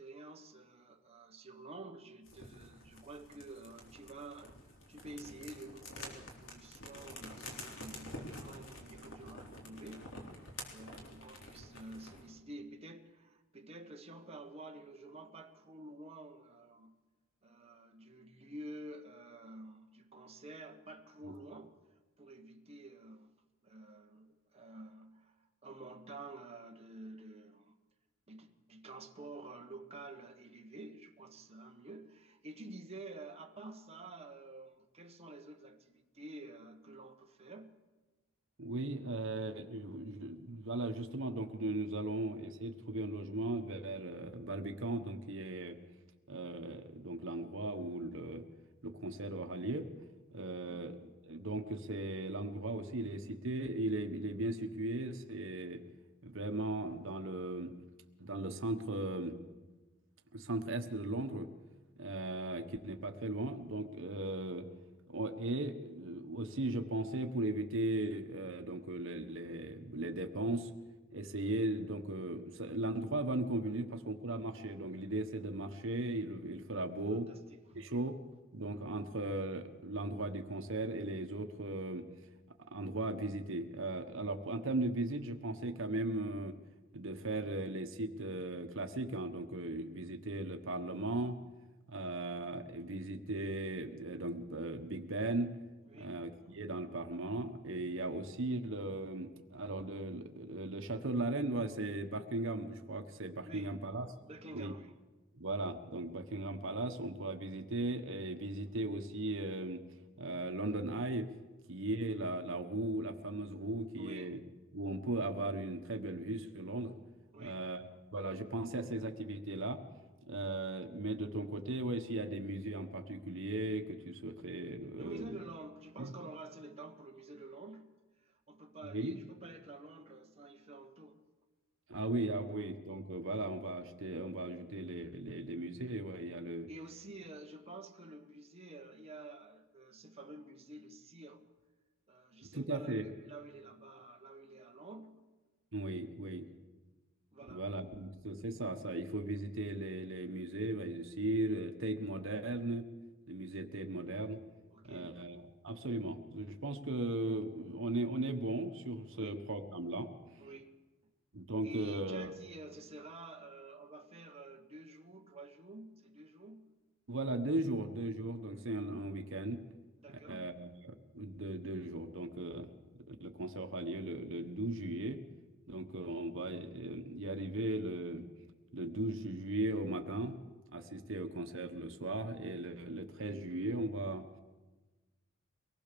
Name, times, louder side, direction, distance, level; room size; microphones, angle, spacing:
voice 1, 0.0-4.5 4.9-17.0 17.4-21.8 22.2-23.3 23.6-27.8 28.3-37.8 50.6-50.9 73.6-73.7 77.1-77.8 95.9-96.2 103.4-103.8 104.2-105.0 114.0-114.4 117.3-117.6 124.9-127.9 128.2-131.2 136.7-141.5 142.1-145.3 147.3-147.6 154.7-155.2 159.1-159.4 160.4-160.8 161.6-166.7 170.0-170.5, right 2 dB, 30° right, 1.3 m, -50 dB
sound 1, 2.2-12.3, left 1 dB, 70° left, 3.8 m, -49 dB
voice 2, 38.6-45.8 46.3-48.4 48.8-49.9 50.3-55.8 56.2-57.7 58.2-59.4 60.3-61.5 62.0-64.7 65.1-70.7 71.1-77.3 77.7-78.2 78.5-82.0 82.7-86.6 86.9-91.4 91.9-95.5 95.9-104.1 104.5-104.7 105.4-109.8 110.2-111.3 111.7-114.4 114.7-117.0 117.4-119.8 120.3-125.4 126.0-126.1 128.9-129.2 131.9-136.7 142.4-143.0 145.7-146.5 147.5-152.8 153.3-154.4 154.8-160.1 161.3-162.3 167.1-169.6 170.3-172.7 172.9-175.2 175.7-178.3 178.7-180.4 180.7-184.2, right 2 dB, 65° right, 1.3 m, -37 dB
24.0 x 19.5 x 7.0 m
head